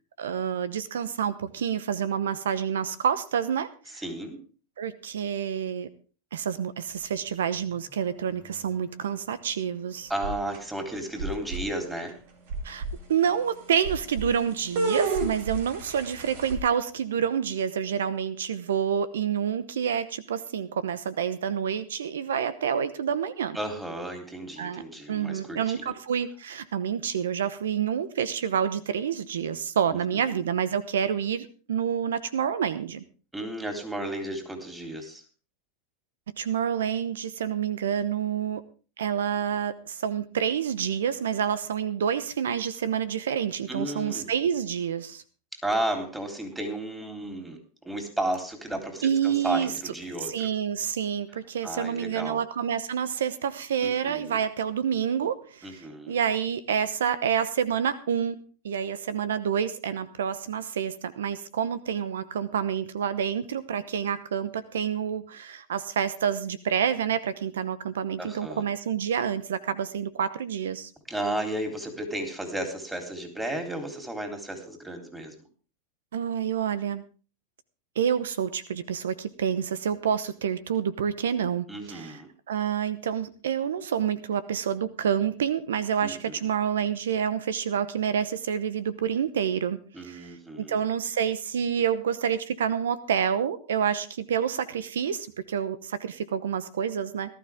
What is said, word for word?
Hã, descansar um pouquinho, fazer uma massagem nas costas, né, Sim. porque essas mu esses festivais de música eletrônica são muito cansativos. Ah, que são aqueles que duram dias, né? Não, tem os que duram dias, mas eu não sou de frequentar os que duram dias, eu geralmente vou em um que é tipo assim, começa dez da noite e vai até oito da manhã. Aham, entendi, entendi, É, um mais uhum. Eu nunca curtinho. fui não, mentira, eu já fui em um festival de três dias só na minha Uhum. vida, mas eu quero ir no na Tomorrowland. Hum, a Tomorrowland é de quantos dias? A Tomorrowland, se eu não me engano, ela são três dias, mas elas são em dois finais de semana diferente, então são Hum. seis dias. Ah, então, assim, tem um um espaço que dá pra você descansar entre um Isso, dia e outro. sim, sim, porque se eu não Ai, me engano ela legal. começa na sexta-feira e vai Uhum. até o domingo, e Uhum. aí essa é a semana um, e aí a semana dois é na próxima sexta, mas como tem um acampamento lá dentro, pra quem acampa tem o as festas de prévia, né, pra quem tá no acampamento, então Aham. começa um dia antes, acaba sendo quatro dias. Ah, e aí você pretende fazer essas festas de prévia ou você só vai nas festas grandes mesmo? Ai, olha, eu sou o tipo de pessoa que pensa: "Se eu posso ter tudo, por que não?". Uhum. Ah, então eu não sou muito a pessoa do camping, mas eu acho que a Uhum. Tomorrowland é um festival que merece ser vivido por inteiro. Então eu Uhum. não sei se eu gostaria de ficar num hotel, eu acho que pelo sacrifício, porque eu sacrifico algumas coisas, né.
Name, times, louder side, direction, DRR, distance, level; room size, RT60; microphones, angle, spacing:
voice 1, 0.2-3.7 4.8-5.9 6.3-10.1 12.6-12.8 13.1-23.6 24.6-24.8 25.1-33.0 36.4-38.6 39.0-45.2 49.0-49.7 50.2-58.4 58.6-70.9 76.1-77.0 78.0-82.2 82.5-97.4, right 8 dB, 85° right, 15 dB, 0.9 m, -28 dB
voice 2, 3.9-4.4 10.1-12.2 23.5-25.8 29.9-30.0 33.3-35.2 43.7-44.3 45.5-47.6 47.8-50.5 51.6-52.4 53.8-54.4 55.6-56.2 68.2-68.6 71.1-75.3 81.7-82.3 86.0-86.4 89.9-90.8, right 1 dB, 10° right, 4 dB, 3.7 m, -33 dB
sound 1, 6.9-16.4, right 2 dB, 35° right, 5.7 m, -57 dB
sound 2, 10.2-10.8 11.2-11.6 12.1-12.2 12.5-12.9 13.8-14.2 14.8-16.6, right 4 dB, 65° right, 3.7 m, -30 dB
18.0 x 12.5 x 3.6 m, 0.38 s
hypercardioid pair, 115°, 0 cm